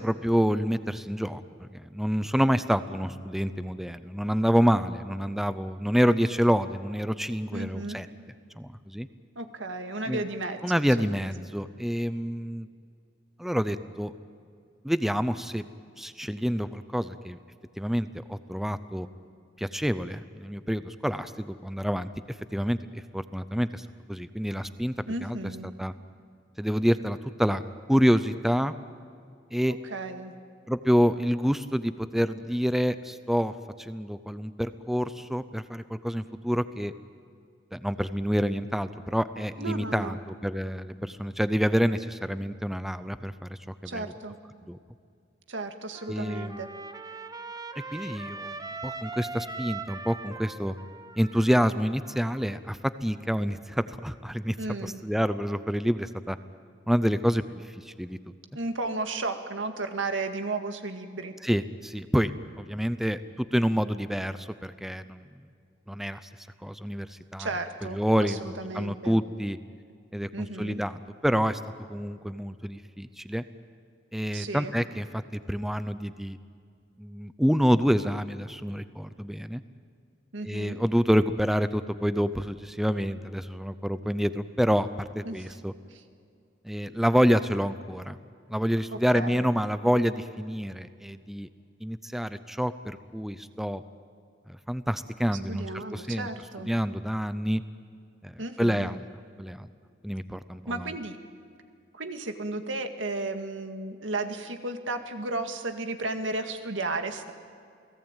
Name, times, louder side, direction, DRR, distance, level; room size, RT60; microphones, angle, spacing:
voice 1, 0.0-8.1 8.6-9.1 10.1-10.2 10.6-12.7 13.4-14.1 14.8-15.6 16.0-17.4 17.8-19.1 19.6-22.1 22.5-24.9 25.2-25.4 25.8-25.9 26.6-27.6 27.9-28.7 29.5-29.8 30.7-36.9 37.7-44.1 44.7-44.8 46.1-46.6 47.9-50.7 51.2-54.6 54.8-56.4 56.9-58.2 61.4-62.3 62.6-65.3 65.9-66.2 66.6-67.5 67.9-69.6 70.1-71.6 71.9-73.4 74.1-76.4 77.0-79.6 80.4-84.9 85.2-85.7 86.6-88.2 88.5-91.5 91.8-93.8 94.5-96.3 96.7-97.6 98.2-98.3 98.6-99.0 99.4-99.7 100.0-100.9, equal, ahead, 12 dB, 0.6 m, -27 dB
voice 2, 7.5-8.0 9.4-11.2 25.1-25.7 29.7-30.3 39.6-40.2 43.8-44.4 45.5-46.7 54.6-55.0 58.5-61.3 67.4-68.0 68.3-69.2 70.3-70.8 74.3-74.7 80.3-80.8 85.2-85.6 85.9-86.0 88.9-89.5 95.5-96.7 98.4-98.9 100.7-101.2 101.9-107.3, right 2 dB, 85° right, 6 dB, 2.1 m, -34 dB
Trumpet, 45.9-52.6, right 3 dB, 20° right, 1.1 m, -41 dB
29.0 x 18.5 x 9.0 m, 2.3 s
head